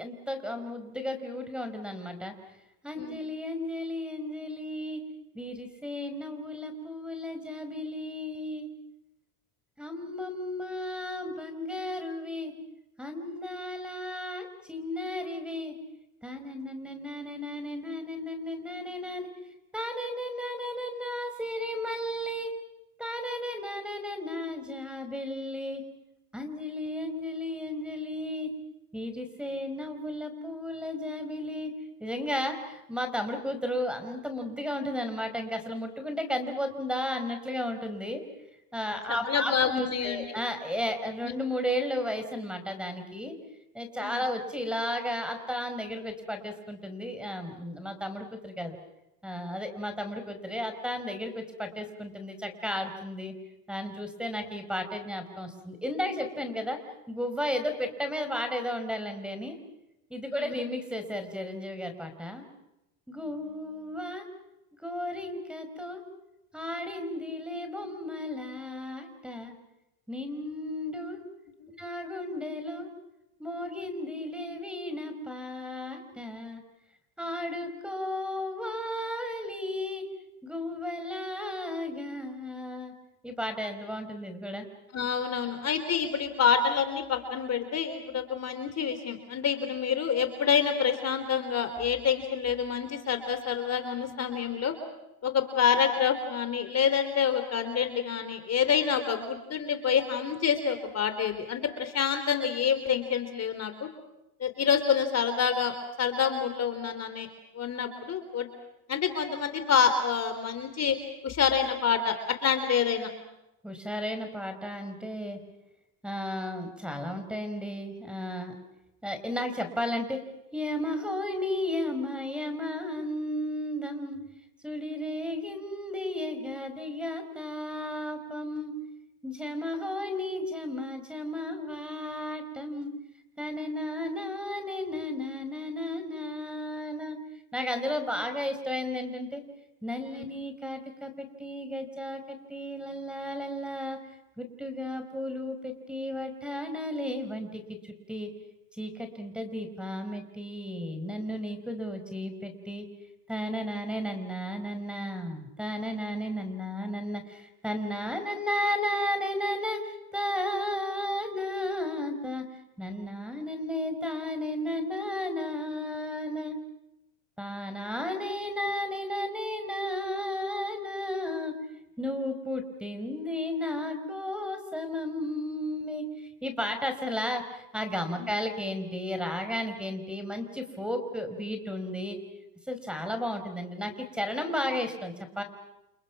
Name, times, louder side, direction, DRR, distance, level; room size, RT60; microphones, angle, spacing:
voice 1, 0.0-2.3 2.8-5.0 5.3-8.7 9.8-12.5 13.0-15.7 16.2-19.3 19.7-22.5 23.0-25.8 26.3-28.5 28.9-31.7 32.0-38.2 38.7-43.3 43.7-48.8 49.2-53.3 53.7-56.8 57.1-59.6 60.1-62.4 63.1-64.2 64.8-66.0 66.5-69.6 70.1-71.2 71.7-72.9 73.4-76.6 77.2-80.0 80.4-82.9 83.2-84.7 113.6-115.4 116.0-118.5 119.0-120.2 120.5-124.2 124.6-128.7 129.2-132.9 133.4-137.2 137.5-139.4 139.8-144.0 144.4-148.3 148.7-152.9 153.3-162.5 162.8-166.6 167.4-171.5 172.0-176.0 176.4-182.2 182.7-185.4, left 1 dB, ahead, 8 dB, 4.8 m, -34 dB
voice 2, 39.1-40.2 41.2-41.3 44.0-44.2 60.3-60.5 84.9-94.7 95.2-103.9 104.4-105.7 106.0-107.3 107.5-108.5 108.9-111.0 111.2-112.1 112.4-113.1 140.1-140.2 178.2-178.3, left 7 dB, 35° left, 8 dB, 3.3 m, -27 dB
30.0 x 28.5 x 6.0 m, 0.92 s
supercardioid pair, 110°, 45 cm